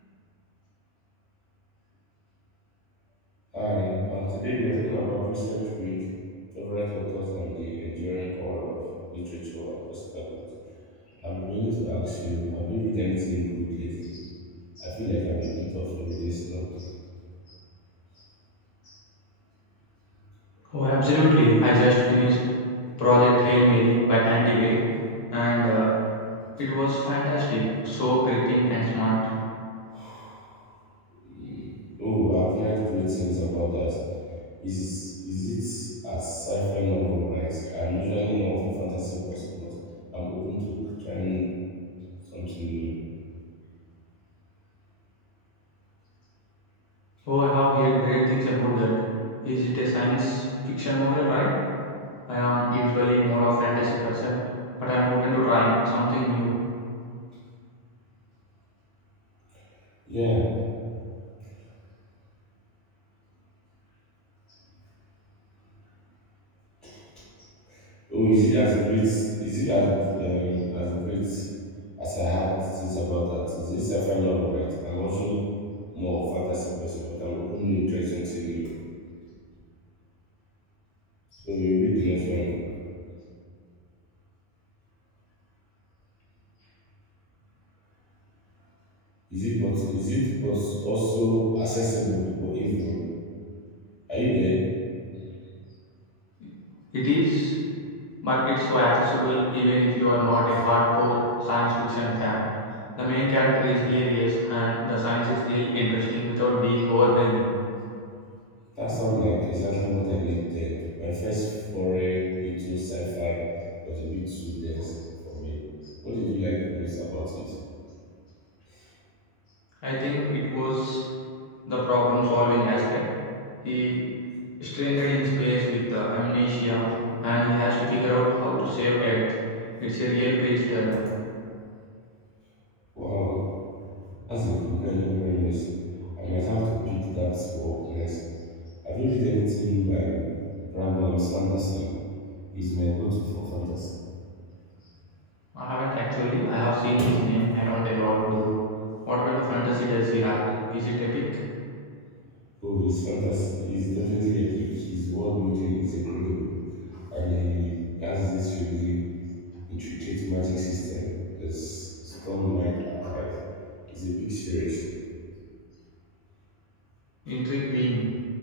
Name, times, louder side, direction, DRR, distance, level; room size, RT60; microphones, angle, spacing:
voice 1, 3.5-6.0 6.5-8.8 9.1-10.4 11.2-14.1 14.8-16.7 29.9-30.5 31.2-34.0 34.6-39.7 40.1-41.5 42.3-42.9 60.1-60.5 66.8-67.0 67.7-67.8 68.1-71.4 72.0-75.4 75.9-78.7 81.4-82.6 89.3-93.0 94.1-94.6 108.7-113.4 113.8-114.9 115.2-115.6 116.0-117.5 118.7-118.8 124.9-125.0 126.9-127.0 132.9-133.4 134.2-135.6 136.2-138.2 138.8-140.2 140.7-141.9 142.5-143.9 147.0-147.1 152.6-156.6 156.9-159.0 159.7-163.3 163.9-164.8, equal, ahead, -12 dB, 0.8 m, -27 dB
voice 2, 20.7-22.4 23.0-24.8 25.3-25.9 26.6-29.4 47.3-48.9 49.4-51.5 52.3-54.4 54.8-56.5 96.4-96.5 96.9-97.6 98.2-102.5 103.0-107.5 115.8-115.9 119.8-121.0 121.7-123.0 123.6-124.0 124.6-126.9 127.2-129.2 129.8-131.1 145.5-148.5 149.0-150.4 150.7-151.3 167.3-168.1, equal, 70° left, -8 dB, 0.8 m, -23 dB
2.6 x 2.1 x 2.3 m, 2.2 s
omnidirectional pair, 1.1 m